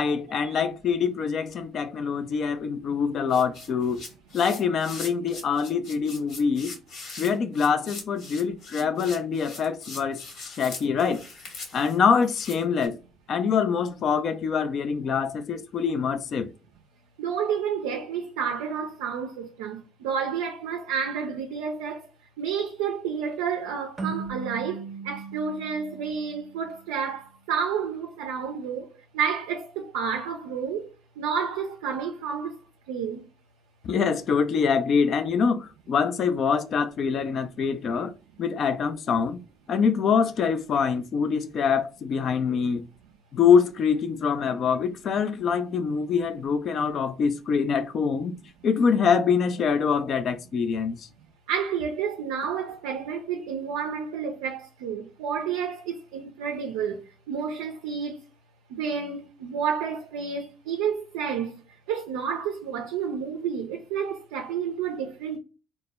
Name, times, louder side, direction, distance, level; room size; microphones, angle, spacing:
voice 1, 0.0-4.0 4.3-6.7 7.2-11.2 11.7-13.0 13.3-16.5 33.8-38.1 38.4-39.4 39.7-42.8 43.3-48.4 48.6-51.1, left 6 dB, 55° left, 0.4 m, -24 dB
sound 1, 3.3-12.9, left 3 dB, 75° left, 1.0 m, -41 dB
voice 2, 17.2-22.1 22.4-32.6 32.9-33.3 51.5-58.2 58.7-61.6 61.9-65.4, right 7 dB, 90° right, 0.3 m, -30 dB
sound 2, 24.0-27.1, right 5 dB, 25° right, 0.7 m, -38 dB
2.1 x 2.1 x 3.3 m
supercardioid pair, 70°, 0 cm